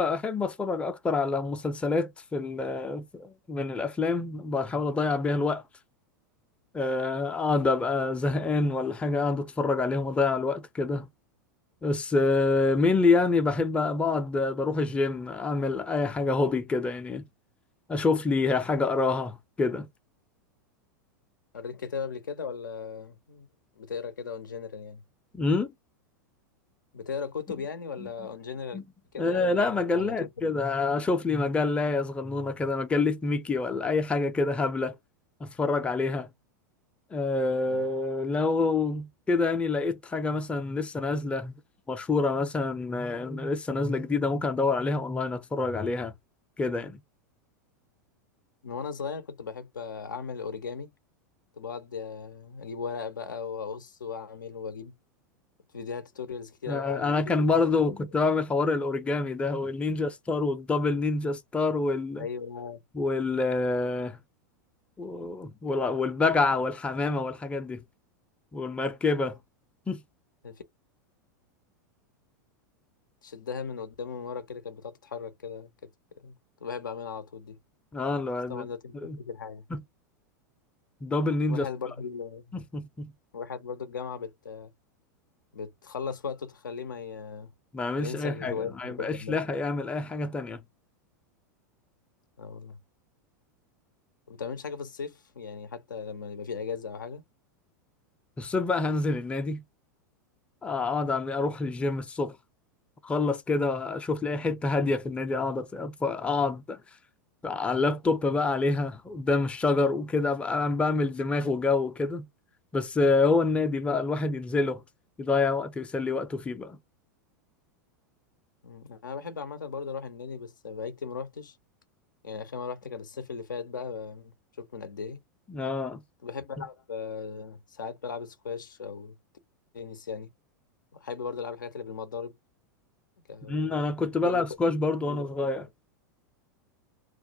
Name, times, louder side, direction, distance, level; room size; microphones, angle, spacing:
voice 1, 0.0-5.6 6.7-11.1 11.8-17.2 17.9-19.9 25.3-25.7 28.0-28.1 28.7-28.8 29.2-34.9 35.4-36.3 37.1-41.5 41.9-46.1 46.6-47.0 56.7-62.3 62.9-64.2 65.0-67.8 68.5-69.4 69.9-70.0 77.9-78.7 79.0-79.2 79.7-79.8 81.0-81.7 82.5-83.1 87.7-90.6 98.4-99.6 100.6-102.3 103.0-106.8 107.4-112.2 112.7-114.8 115.2-116.8 125.5-126.0 133.5-135.7, left 3 dB, 10° left, 0.4 m, -27 dB
voice 2, 21.5-23.5 23.8-25.0 26.9-28.8 29.1-30.3 37.7-37.9 48.6-50.9 51.6-54.9 55.7-57.5 57.9-58.0 62.2-62.8 70.4-70.6 73.2-75.7 76.2-76.3 76.6-77.6 78.5-79.6 81.5-82.6 83.3-84.7 85.5-87.5 88.0-89.4 92.4-92.8 94.3-97.2 118.6-121.6 122.2-125.2 126.2-129.1 129.7-130.3 131.0-132.3 133.3-133.8 134.2-134.4 135.1-135.5, left 6 dB, 90° left, 0.4 m, -37 dB
2.2 x 2.1 x 2.7 m
hypercardioid pair, 100°, 10 cm